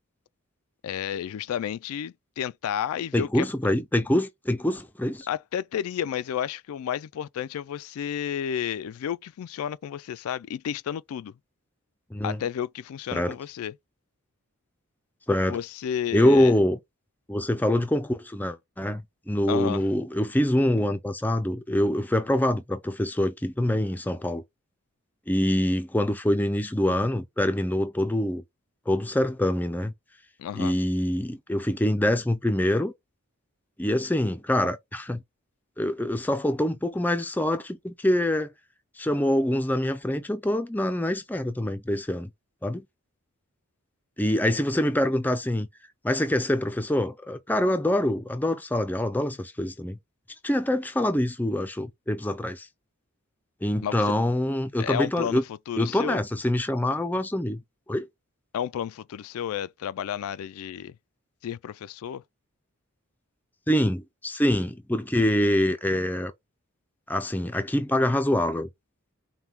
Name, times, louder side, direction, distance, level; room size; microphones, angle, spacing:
voice 1, 0.8-3.7 5.3-11.3 12.2-13.7 15.5-16.6 19.5-19.8 30.4-30.7 53.8-54.1 54.8-56.2 58.5-61.0 61.4-62.2, left 9 dB, 75° left, 0.3 m, -31 dB
voice 2, 3.1-5.3 12.1-12.4 13.1-13.3 15.3-15.6 16.1-16.8 17.3-24.4 25.3-28.4 28.9-29.9 30.5-32.9 33.8-35.2 35.8-38.5 39.0-42.3 42.6-42.8 44.2-45.7 46.0-50.0 50.4-52.7 53.6-55.4 55.8-57.6 57.9-58.1 63.7-66.3 67.1-68.7, left 1 dB, 10° left, 0.4 m, -25 dB
5.6 x 2.2 x 3.4 m
head